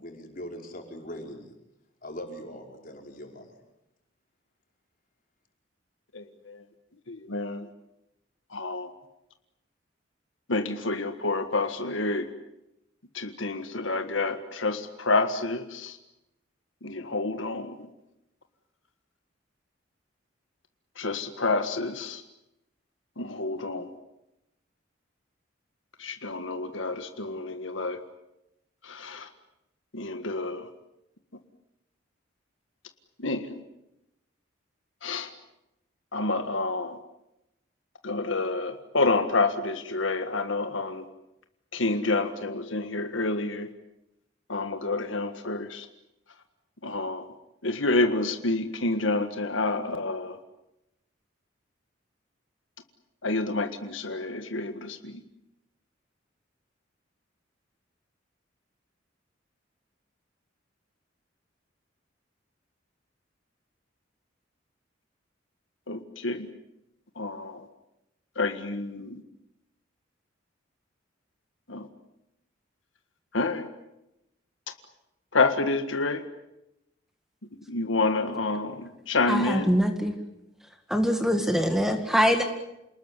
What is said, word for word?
when he's building something great in you. I love you all. With that, I'm going to yield my mind. Amen. Amen. Um, thank you for your pour, Apostle Eric. Two things that I got: trust the process and hold on. Trust the process and hold on. Because you don't know what God is doing in your life. And, uh, man, I'm a, um, go to, hold on, Prophetess Jeray. I know, um, King Jonathan was in here earlier. I'm gonna go to him first. Um, if you're able to speak, King Jonathan, I, uh, I yield the mic to you, sir, if you're able to speak. Okay. Um, are you? Oh. All right. Prophetess Dre, you wanna um chime in? I have nothing. I'm just listening. Hi.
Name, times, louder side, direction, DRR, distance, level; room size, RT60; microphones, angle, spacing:
voice 1, 0.0-1.5 2.0-3.5, equal, 45° left, 2 dB, 5.2 m, -41 dB
voice 2, 6.1-6.6 7.1-7.7 8.5-8.9 10.5-12.3 13.1-16.0 16.8-17.8 21.0-22.2 23.2-23.9 26.0-28.0 28.8-29.3 29.9-30.7 33.2-33.6 35.0-35.3 36.1-37.0 38.0-41.0 41.7-43.7 44.5-45.9 46.8-47.3 47.6-50.4 53.2-55.2 65.9-66.5 67.2-67.7 68.4-69.2 71.7-71.9 73.3-73.7 75.3-76.2 77.7-79.7, left 3 dB, 80° left, 7 dB, 1.8 m, -28 dB
voice 3, 79.3-80.2 80.9-82.4, equal, ahead, 6 dB, 2.0 m, -23 dB
29.0 x 20.0 x 9.8 m, 0.89 s
head